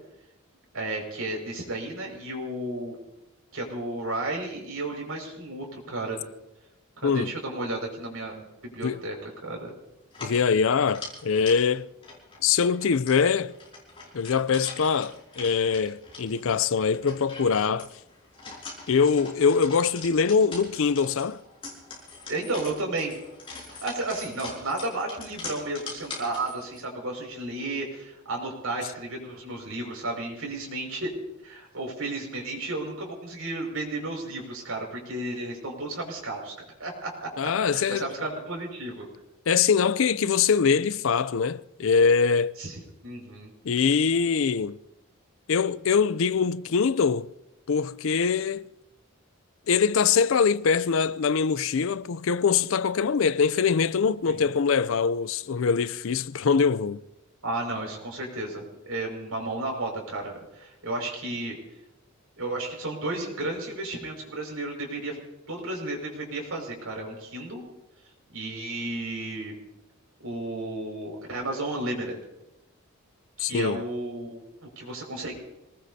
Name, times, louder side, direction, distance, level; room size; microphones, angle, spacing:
voice 1, 0.7-3.0 3.5-6.2 7.0-9.2 9.4-9.7 22.3-23.1 23.8-31.1 31.4-36.5 36.8-39.1 42.6-42.7 43.0-43.5 54.3-54.5 57.4-61.6 62.4-65.2 65.5-67.6 68.3-69.5 70.2-72.2 73.4-75.3, right 2 dB, 80° right, 5.6 m, -33 dB
sound 1, 10.1-26.8, left 3 dB, 25° left, 5.8 m, -43 dB
voice 2, 10.2-11.9 12.4-13.5 14.1-17.9 18.9-21.4 37.4-38.1 39.5-42.6 43.6-44.8 45.5-47.3 47.7-48.7 49.7-57.0 73.4-73.8, left 6 dB, 65° left, 0.5 m, -23 dB
26.5 x 19.5 x 2.8 m
head